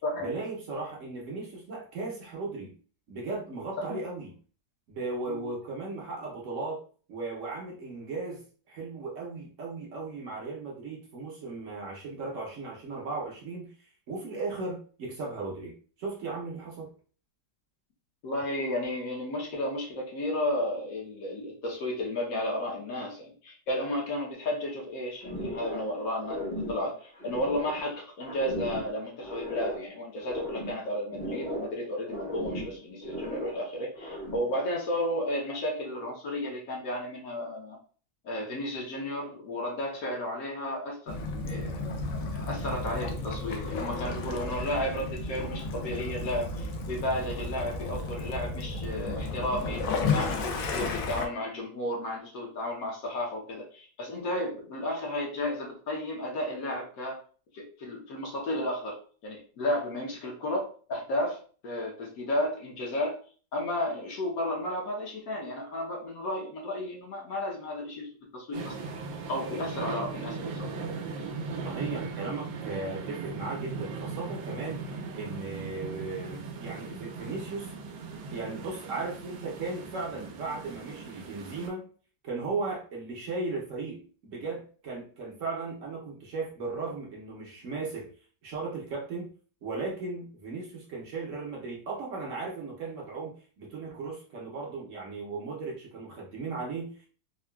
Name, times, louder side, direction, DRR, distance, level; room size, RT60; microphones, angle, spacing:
voice 1, 0.2-2.7 3.1-4.3 4.9-6.8 7.1-13.7 14.1-16.9 71.6-77.7 78.3-81.8 82.2-88.1 88.4-89.3 89.6-97.1, right 3 dB, 60° right, -3 dB, 0.9 m, -36 dB
voice 2, 18.2-37.8 38.2-41.2 41.5-41.8 42.3-57.2 57.5-63.2 63.5-68.8 69.3-70.7, left 1 dB, 60° left, -2 dB, 1.1 m, -33 dB
sound 1, 25.2-25.9 26.2-27.9 28.2-29.9 30.2-31.8 32.1-33.6 33.9-34.6, equal, 35° left, 0.8 m, -37 dB
Waves surf / Splash splatter / Trickle dribble, 41.1-51.3, left 3 dB, 75° left, 0.7 m, -33 dB
sound 2, 68.5-81.7, right 4 dB, 75° right, 1.2 m, -38 dB
3.6 x 2.2 x 2.2 m, 0.42 s
omnidirectional pair, 2.0 m